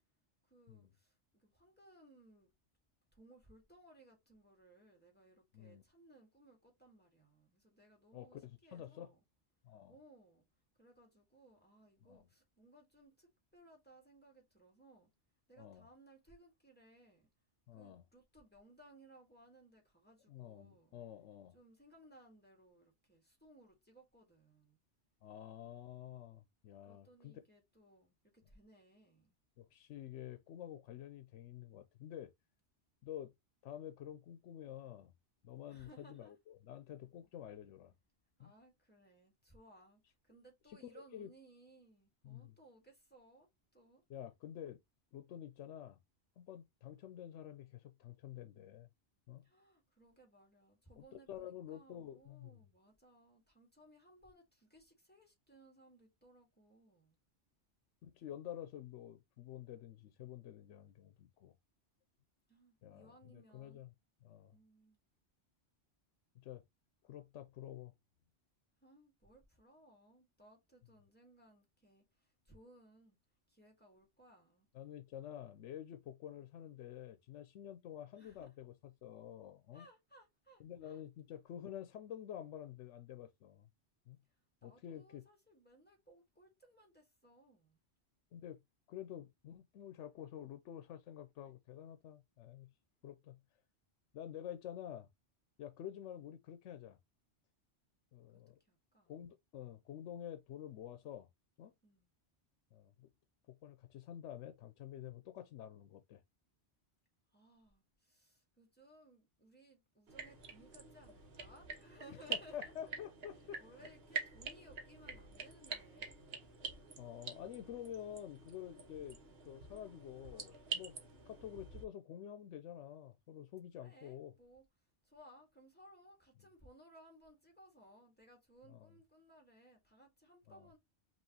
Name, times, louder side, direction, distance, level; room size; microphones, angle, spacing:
voice 1, 0.5-2.5 3.1-9.2 9.9-10.4 10.8-15.1 15.5-17.3 17.8-21.0 21.5-24.8 26.8-29.3 35.7-36.4 38.4-43.5 43.7-44.0 49.4-57.2 62.5-63.9 64.5-65.0 68.8-73.2 73.5-74.7 78.2-78.5 79.7-81.0 84.6-87.8 98.6-99.1 101.8-102.1 107.3-112.9 113.6-116.1 123.8-124.6 125.0-130.8, right 1 dB, 10° left, 1.8 m, -63 dB
voice 2, 8.1-9.1 9.6-10.0 12.0-12.3 15.6-15.9 17.7-18.0 20.3-21.6 25.2-27.4 29.6-32.3 33.0-33.3 33.6-35.1 35.4-37.9 38.4-38.5 40.7-40.8 41.1-41.3 42.2-42.6 44.1-44.8 45.1-46.0 46.4-48.9 49.3-49.4 51.0-52.6 58.0-61.5 62.8-63.9 64.2-64.5 66.3-66.6 67.0-67.9 74.7-79.9 80.6-83.7 84.1-84.2 84.6-85.2 88.3-88.6 88.9-92.7 93.0-93.4 94.1-95.1 95.6-97.0 98.1-98.6 99.1-101.3 101.6-101.7 102.7-103.1 103.5-106.2 112.1-113.6 117.0-119.2 119.5-121.0 121.3-124.3 128.7-129.0 130.5-130.7, left 10 dB, 90° left, 0.9 m, -49 dB
sound 1, 110.1-121.8, right 5 dB, 60° right, 1.2 m, -47 dB
5.5 x 2.9 x 2.8 m
omnidirectional pair, 1.2 m